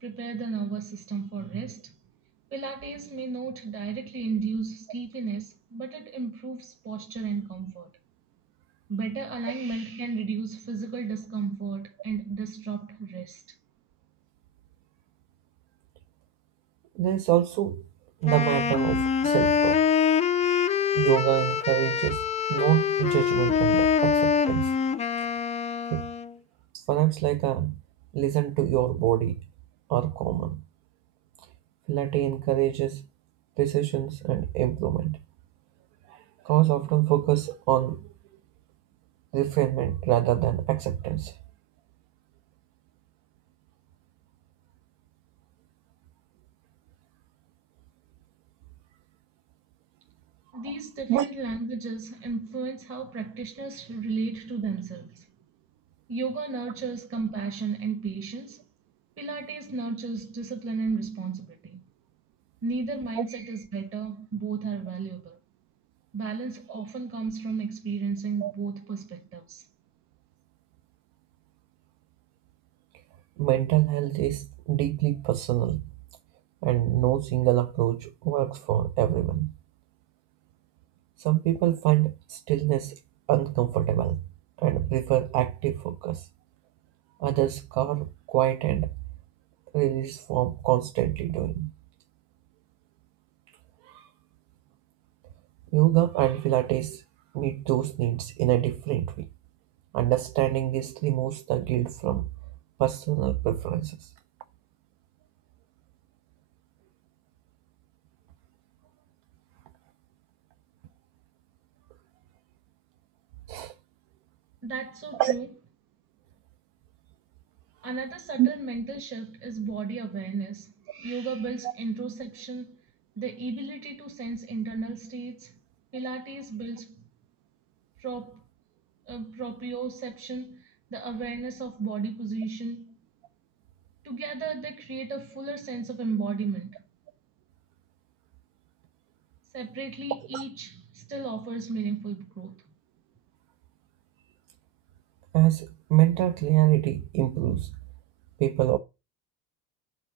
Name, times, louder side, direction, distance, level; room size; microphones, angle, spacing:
voice 1, 0.0-2.0 2.5-7.9 8.9-13.6 50.5-55.3 56.1-58.6 59.2-61.8 62.6-65.4 66.1-69.7 114.6-115.5 117.8-122.8 123.2-125.6 125.9-127.0 128.0-128.4 129.1-133.0 134.0-136.8 139.5-142.6, right 4 dB, 30° right, 1.1 m, -34 dB
voice 2, 17.0-17.8 18.2-19.8 20.9-22.2 22.5-24.7 25.2-25.3 25.9-26.0 26.7-27.8 28.1-29.4 29.9-30.6 31.4-31.5 31.9-33.0 33.6-35.2 36.1-38.1 39.3-41.4 50.5-50.6 51.1-51.3 68.4-68.5 73.4-75.9 76.6-79.5 81.2-83.0 83.3-84.2 84.6-86.3 87.2-88.9 89.7-91.7 93.8-94.1 95.7-97.0 97.3-99.3 99.9-102.3 102.8-104.1 113.5-113.7 115.2-115.3 118.4-118.5 140.3-140.4 145.3-147.7 148.4-148.8, right 15 dB, 60° right, 0.6 m, -25 dB
Wind instrument woodwind instrument, 18.2-26.3, left 7 dB, 15° left, 0.3 m, -25 dB
4.9 x 3.7 x 5.6 m
hypercardioid pair, 75°, 46 cm